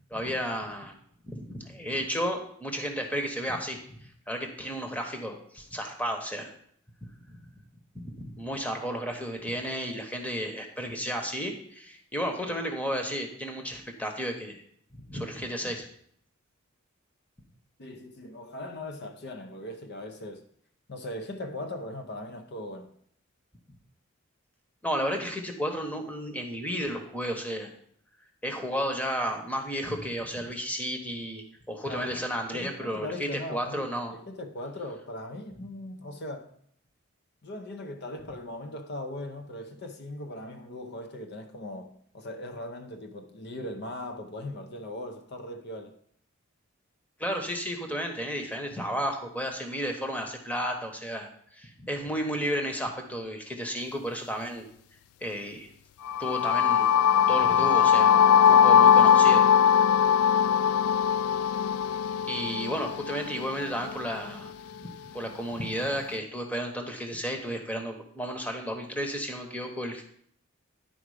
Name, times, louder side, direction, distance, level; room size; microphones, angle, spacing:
voice 1, 0.1-0.9 1.2-6.5 7.3-7.4 8.0-14.6 15.1-15.9 24.8-27.7 28.4-34.1 47.2-54.7 55.2-55.7 56.2-56.9 57.3-58.1 58.4-59.4 62.3-64.5 64.8-64.9 65.1-70.0, equal, 5° left, 1.0 m, -33 dB
voice 2, 17.8-20.5 20.9-22.9 31.8-32.2 32.5-33.9 34.1-36.5 37.4-46.0, left 1 dB, 50° left, 0.7 m, -39 dB
sound 1, 56.0-64.0, left 8 dB, 85° left, 0.3 m, -21 dB
10.5 x 4.8 x 4.9 m
head